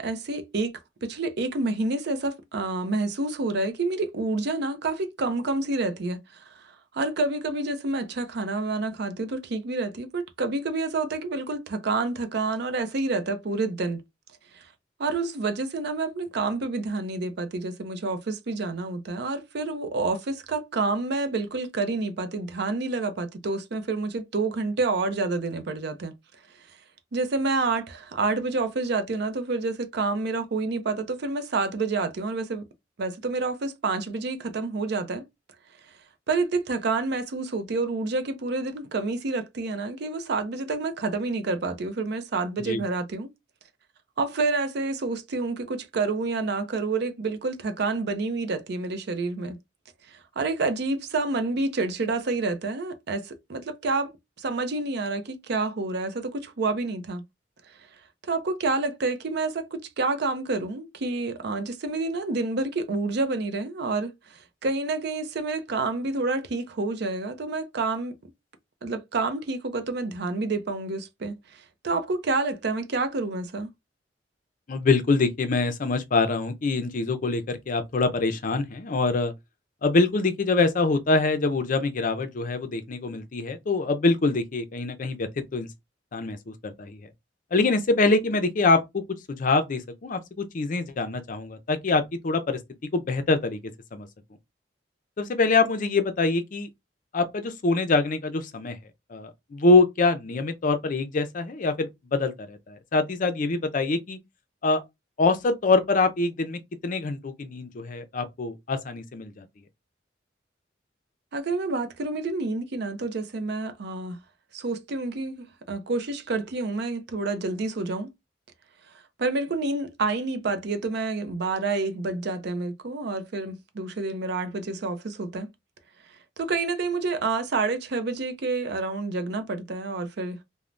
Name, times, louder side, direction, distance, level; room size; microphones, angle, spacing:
voice 1, 0.0-14.0 14.5-14.7 15.0-26.1 27.1-32.6 33.0-35.3 36.3-43.3 44.2-49.6 50.1-54.1 54.4-57.2 58.2-68.2 68.8-73.7 111.3-114.2 114.5-118.1 119.2-125.5 126.4-130.4, right 3 dB, 65° right, 0.5 m, -28 dB
voice 2, 74.7-79.3 79.8-85.7 86.1-87.1 87.5-89.0 89.3-92.6 92.9-93.6 93.9-94.1 95.2-96.7 97.1-98.8 99.1-104.2 104.6-104.8 105.2-109.5, left 3 dB, 45° left, 0.5 m, -24 dB
3.2 x 2.1 x 2.4 m
head